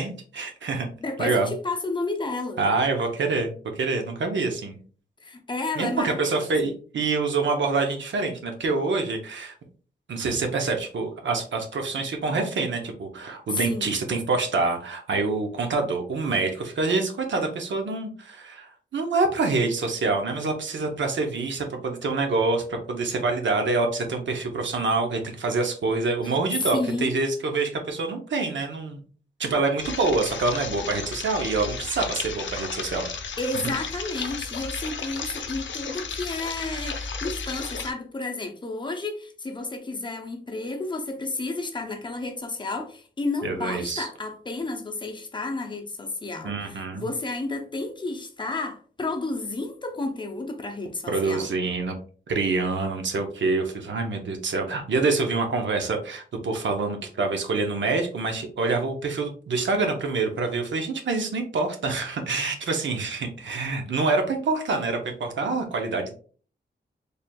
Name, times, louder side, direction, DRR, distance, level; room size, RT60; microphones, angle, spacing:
voice 1, 0.0-0.9 1.2-1.5 2.6-4.8 5.8-9.5 10.1-29.0 29.4-33.1 43.4-44.1 46.4-47.1 51.1-52.0 52.3-66.1, right 3 dB, 75° right, 4 dB, 0.7 m, -26 dB
voice 2, 1.0-2.6 5.2-6.5 13.5-13.9 26.2-26.3 26.7-27.2 33.4-51.5, left 3 dB, 25° left, 4 dB, 0.6 m, -31 dB
sound 1, 29.8-37.9, left 5 dB, 80° left, 0.5 m, -34 dB
4.2 x 3.3 x 2.2 m, 0.42 s
wide cardioid pair, 170°, 19 cm